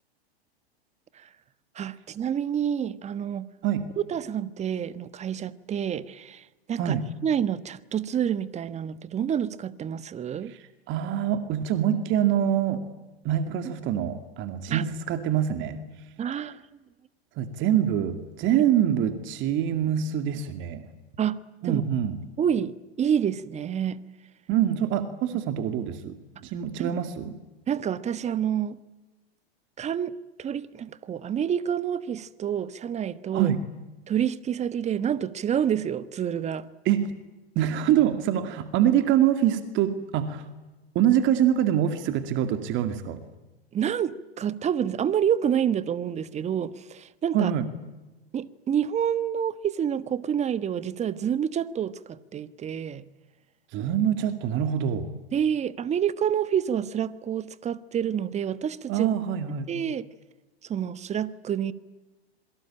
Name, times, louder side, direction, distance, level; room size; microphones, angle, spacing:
voice 1, 1.7-3.5 4.1-6.9 7.2-10.5 14.7-14.8 16.2-16.6 18.5-18.6 21.2-21.8 22.4-24.0 26.8-26.9 27.7-28.8 29.8-30.1 30.4-33.5 34.1-36.7 43.7-47.5 48.3-53.0 55.3-59.1 59.7-60.1 60.7-61.7, right 9 dB, 20° right, 1.3 m, -28 dB
voice 2, 10.5-12.8 13.2-15.8 17.4-20.9 21.6-22.2 24.5-27.4 33.3-33.6 36.8-37.1 37.6-40.5 40.9-43.2 47.3-47.7 53.7-55.1 58.9-59.7, right 10 dB, 40° right, 2.4 m, -25 dB
27.0 x 23.0 x 8.9 m
hypercardioid pair, 110°, 31 cm